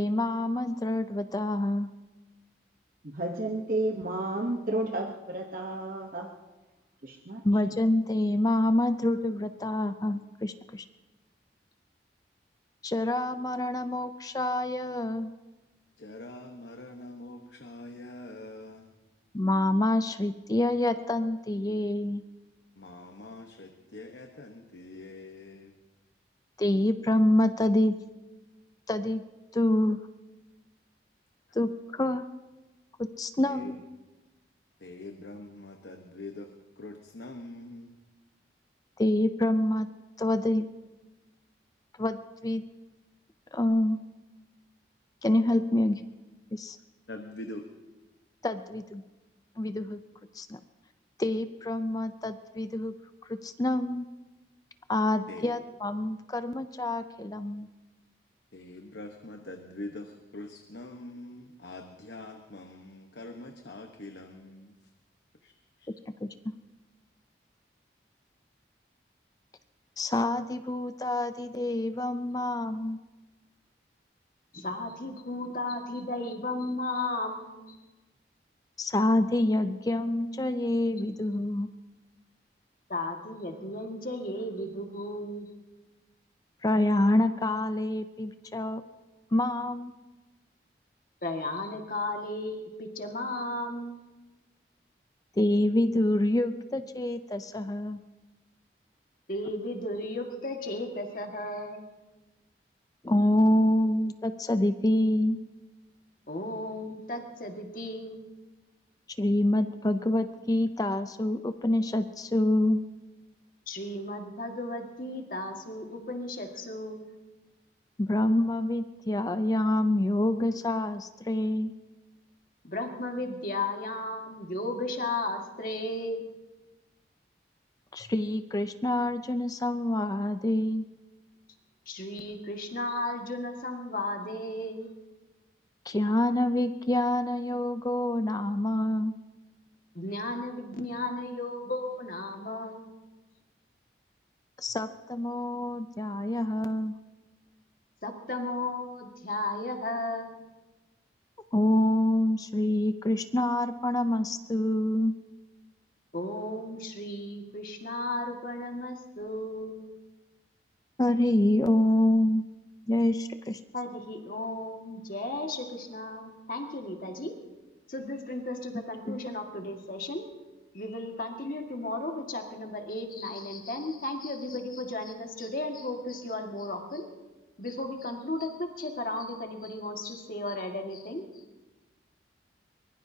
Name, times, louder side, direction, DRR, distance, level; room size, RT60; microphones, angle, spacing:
voice 1, 0.0-1.9 7.4-10.8 12.8-15.3 19.3-22.2 26.6-27.9 28.9-29.2 29.5-30.0 31.5-32.2 33.2-33.8 39.0-39.9 40.2-40.7 42.0-42.6 43.5-44.0 45.2-46.0 46.5-46.8 48.4-49.0 49.6-50.0 50.3-50.6 51.2-52.9 53.3-54.1 54.9-57.7 66.2-66.5 70.0-73.0 78.8-81.7 86.6-88.8 89.3-89.9 95.4-98.0 103.0-105.4 109.2-112.8 118.0-121.7 127.9-130.8 135.9-139.1 144.6-147.0 151.5-155.1 161.0-162.4 162.9-163.6 169.1-169.2, left 1 dB, 20° left, 10 dB, 0.4 m, -27 dB
voice 2, 3.0-6.3 7.0-7.4, right 2 dB, 50° right, 2 dB, 0.9 m, -32 dB
voice 3, 16.0-18.9 22.8-25.7 33.4-33.8 34.8-38.0 47.1-47.7 55.3-55.6 58.5-64.8 65.4-65.5 65.8-65.9, left 2 dB, 85° left, 4 dB, 1.1 m, -44 dB
voice 4, 74.5-77.8 82.9-85.5 91.2-94.0 99.3-101.9 106.3-108.2 113.7-117.1 122.6-126.3 131.9-134.9 140.0-142.9 148.0-150.5 156.1-159.8 163.7-167.3 167.9-170.3 170.7-177.1 177.6-181.2, left 2 dB, 50° left, 3 dB, 1.8 m, -35 dB
23.5 x 20.5 x 2.8 m, 1.1 s
head